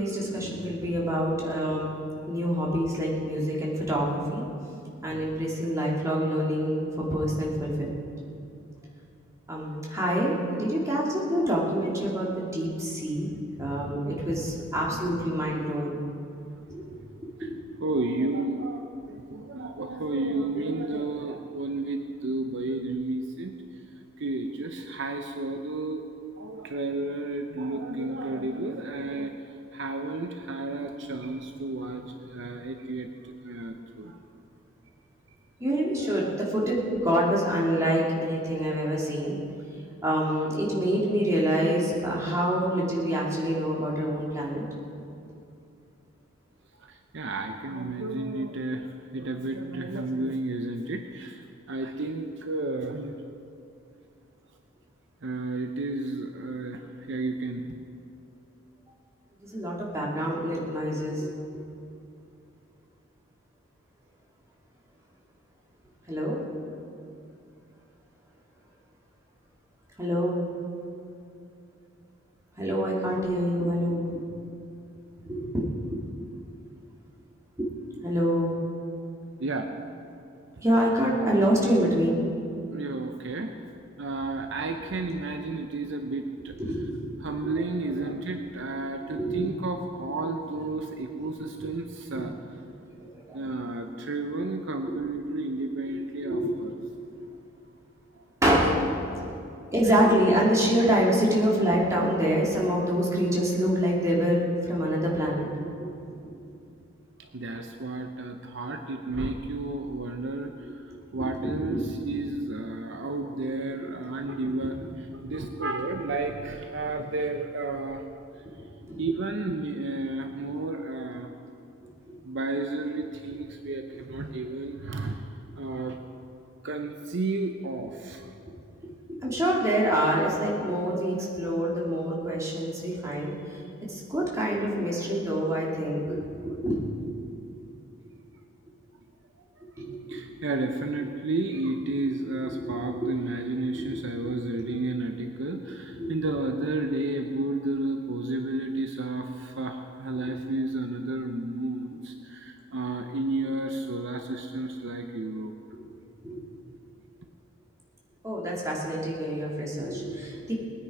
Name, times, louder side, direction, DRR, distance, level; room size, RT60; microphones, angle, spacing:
voice 1, 0.0-2.0 2.3-4.5 5.0-7.9 9.5-13.3 13.6-16.0 16.7-16.8 17.4-17.6 35.6-39.4 40.0-44.6 59.4-61.3 66.1-66.4 70.0-70.5 72.6-74.2 75.3-76.0 77.6-77.7 78.0-78.5 80.6-82.2 86.6-87.0 87.4-87.5 87.9-88.0 88.3-88.4 89.1-89.6 90.0-90.2 92.1-92.2 93.0-93.5 96.2-96.5 98.4-99.2 99.7-105.5 105.8-106.4 110.9-111.8 118.9-119.0 122.1-122.2 128.8-133.3 133.9-137.0 139.8-140.2 142.4-142.8 143.0-143.1 143.7-144.3 144.6-144.7 145.9-146.1 156.2-156.4 158.2-160.5, equal, 15° right, -4 dB, 2.4 m, -26 dB
voice 2, 13.3-14.0 14.9-15.1 17.4-17.5 17.8-23.5 24.2-26.0 26.4-29.4 29.7-34.2 36.0-36.3 46.9-48.9 49.1-51.4 51.7-53.1 55.2-56.8 57.1-57.7 79.4-79.7 82.7-83.5 84.0-86.5 87.2-92.3 93.3-96.7 107.3-110.8 111.1-111.8 112.0-118.0 119.0-121.3 122.2-125.2 125.6-126.0 126.6-128.3 140.1-155.5, right 2 dB, 55° right, 5 dB, 0.7 m, -32 dB
21.0 x 9.6 x 4.9 m, 2.6 s
head